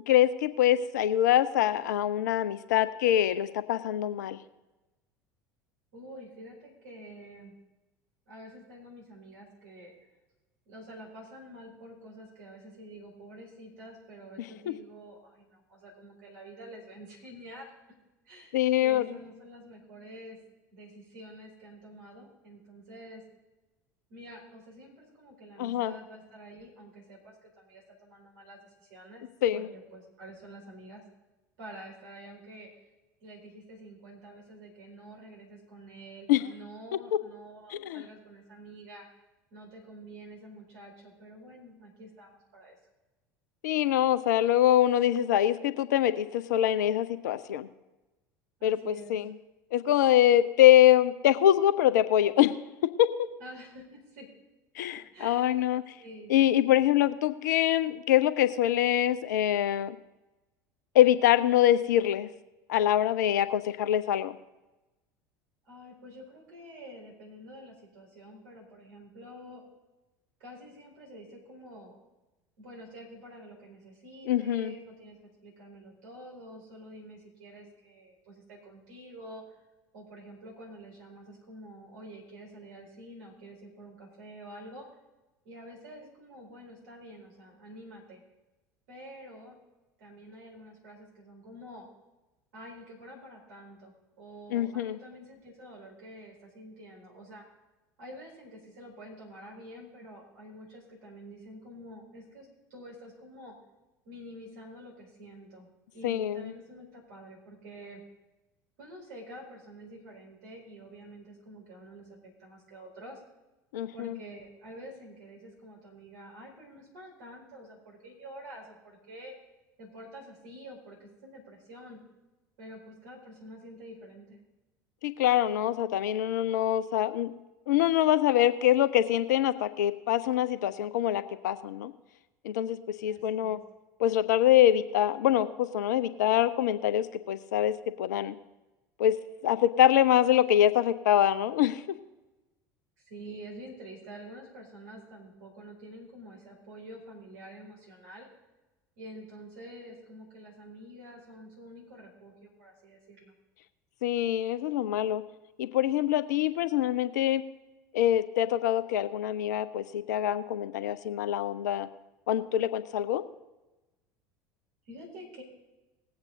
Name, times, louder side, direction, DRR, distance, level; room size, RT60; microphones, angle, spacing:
voice 1, 0.1-4.4 14.4-14.7 18.5-19.1 25.6-25.9 29.4-29.7 36.3-36.4 37.7-38.0 43.6-47.7 48.6-49.3 49.7-52.5 53.0-53.1 54.8-55.9 56.3-60.0 60.9-62.3 62.7-64.4 74.3-74.7 94.5-95.0 106.0-106.5 113.7-114.2 125.0-127.3 127.7-131.9 132.4-133.6 134.0-138.4 139.0-139.1 139.4-141.8 154.0-155.2 155.6-157.4 157.9-161.9 162.3-163.2, left 12 dB, 65° left, 13 dB, 0.5 m, -24 dB
voice 2, 5.9-7.5 8.3-9.9 10.7-17.7 18.2-20.4 20.7-23.2 24.1-29.2 29.5-31.0 31.6-32.7 33.2-39.0 39.5-42.7 48.6-49.2 53.4-54.3 55.1-55.5 56.0-56.3 65.7-69.6 70.4-72.0 72.6-79.6 79.9-84.9 85.4-88.2 88.9-89.6 90.0-91.9 92.5-93.9 94.2-97.4 98.0-103.6 104.0-105.7 105.9-108.0 108.8-113.2 113.9-119.3 119.8-122.0 122.6-124.4 133.1-133.6 143.0-148.3 149.0-153.3 164.8-165.4, right 1 dB, 65° right, -2 dB, 4.3 m, -48 dB
19.0 x 8.2 x 3.9 m, 1.1 s
figure-of-eight pair, 70°, 10 cm